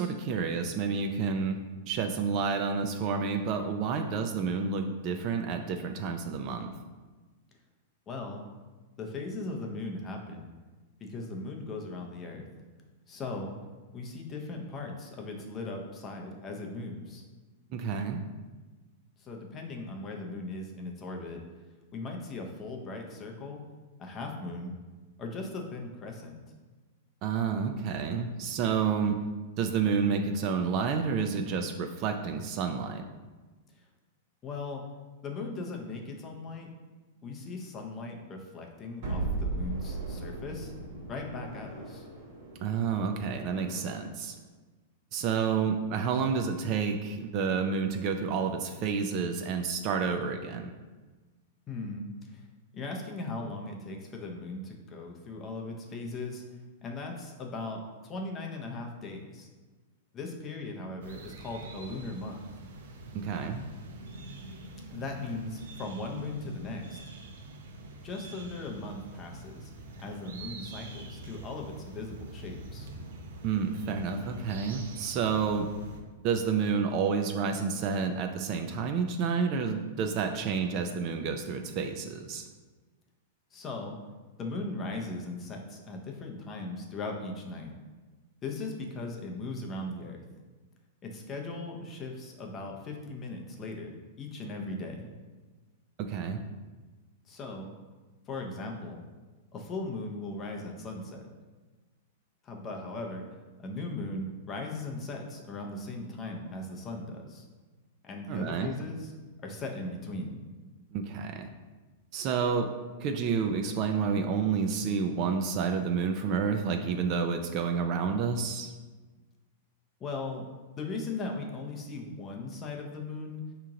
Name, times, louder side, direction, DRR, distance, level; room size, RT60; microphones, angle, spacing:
voice 1, 0.0-1.6 1.9-6.7 17.7-18.2 27.2-29.2 29.6-33.0 42.6-44.4 45.1-50.7 63.1-63.6 73.4-75.7 76.2-82.5 96.0-96.4 108.3-108.7 110.9-111.5 112.1-112.7 113.0-118.7, right 6 dB, 35° right, 5 dB, 0.3 m, -29 dB
voice 2, 8.1-8.4 9.0-10.5 11.0-12.5 13.1-13.5 13.9-17.2 19.2-21.4 21.9-23.6 24.0-24.7 25.2-26.4 34.4-34.8 35.2-36.7 37.2-40.7 41.1-42.1 51.7-52.4 52.7-56.4 56.8-59.5 60.1-62.4 64.9-67.0 68.0-69.7 70.0-72.9 83.5-84.0 84.4-87.7 88.4-90.2 91.0-95.1 97.3-97.7 98.3-99.0 99.5-101.2 102.4-103.3 103.6-107.4 108.0-109.1 109.4-110.4 120.0-120.4 120.8-123.4, left 2 dB, 20° left, 1 dB, 0.5 m, -38 dB
sound 1, 39.0-44.1, right 3 dB, 50° right, 1.1 m, -37 dB
sound 2, 61.0-76.0, right 2 dB, 75° right, 0.7 m, -45 dB
4.9 x 2.9 x 3.7 m, 1.3 s
supercardioid pair, 160°, 0 cm